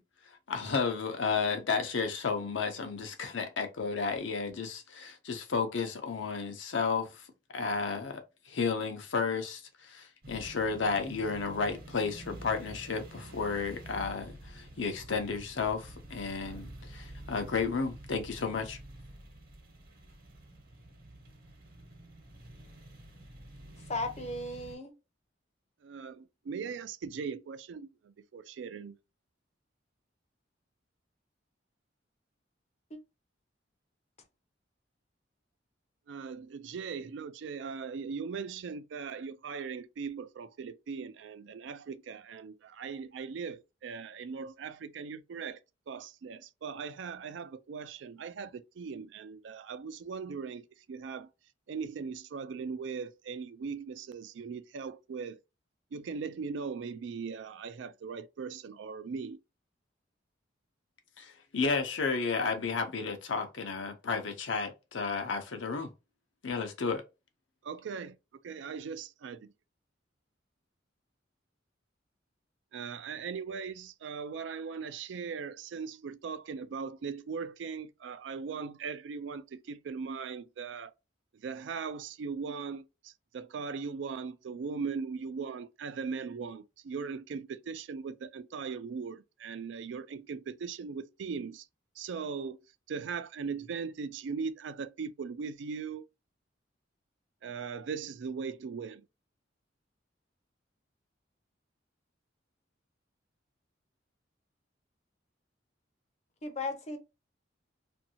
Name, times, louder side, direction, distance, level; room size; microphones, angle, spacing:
voice 1, 0.5-7.2 7.5-18.8 61.2-65.9 66.4-67.0, left 4 dB, 75° left, 0.7 m, -32 dB
sound 1, 10.2-24.8, right 1 dB, 50° right, 1.0 m, -49 dB
voice 2, 23.9-24.9 32.9-33.0 106.4-107.0, left 2 dB, 35° left, 0.6 m, -35 dB
voice 3, 25.8-28.9 36.1-45.6 45.9-51.3 51.7-55.4 55.9-59.4 67.6-68.2 68.4-69.4 72.7-80.9 81.4-91.6 92.0-92.6 92.9-96.0 97.4-99.0, right 5 dB, 65° right, 0.3 m, -39 dB
2.6 x 2.6 x 2.7 m
head